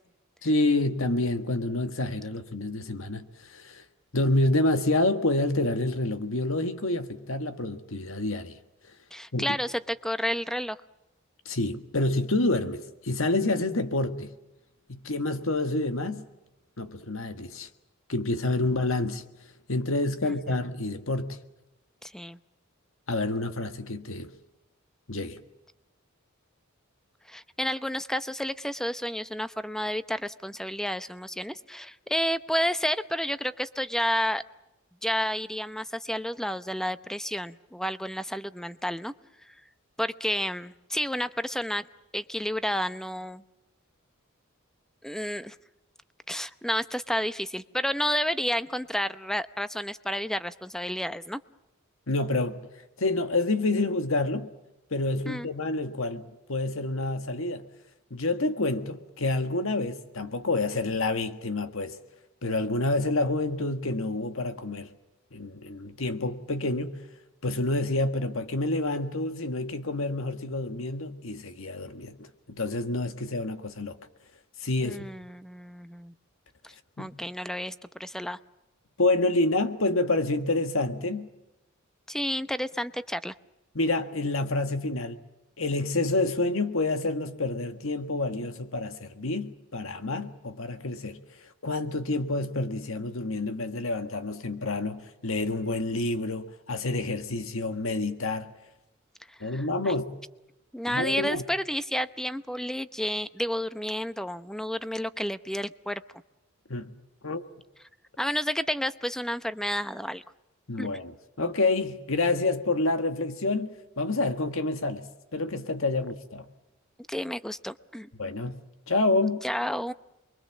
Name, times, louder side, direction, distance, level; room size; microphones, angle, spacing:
voice 1, 0.4-3.8 4.1-8.6 9.3-9.6 11.5-14.3 14.9-16.2 16.8-17.7 18.1-19.2 19.7-21.4 23.1-24.3 25.1-25.4 52.1-52.6 53.0-54.5 54.9-57.6 58.1-62.0 62.4-64.9 65.3-67.1 67.4-74.0 74.6-75.0 77.0-77.1 79.0-81.3 83.8-85.2 85.6-91.2 91.6-98.5 99.4-100.1 100.9-101.4 106.7-106.9 107.2-107.4 110.7-115.0 115.3-116.5 118.2-118.6 118.9-119.4, left 2 dB, 70° left, 1.8 m, -28 dB
voice 2, 9.1-10.8 20.2-20.5 22.0-22.4 27.3-34.4 35.0-39.1 39.5-39.6 40.0-41.9 42.1-43.4 45.0-45.6 46.3-51.4 55.3-55.5 74.8-76.1 77.0-77.7 78.0-78.4 82.1-83.3 99.3-99.9 100.7-106.0 108.2-110.2 110.8-110.9 117.1-118.1 119.4-119.9, equal, ahead, 0.8 m, -31 dB
28.0 x 23.0 x 7.3 m
head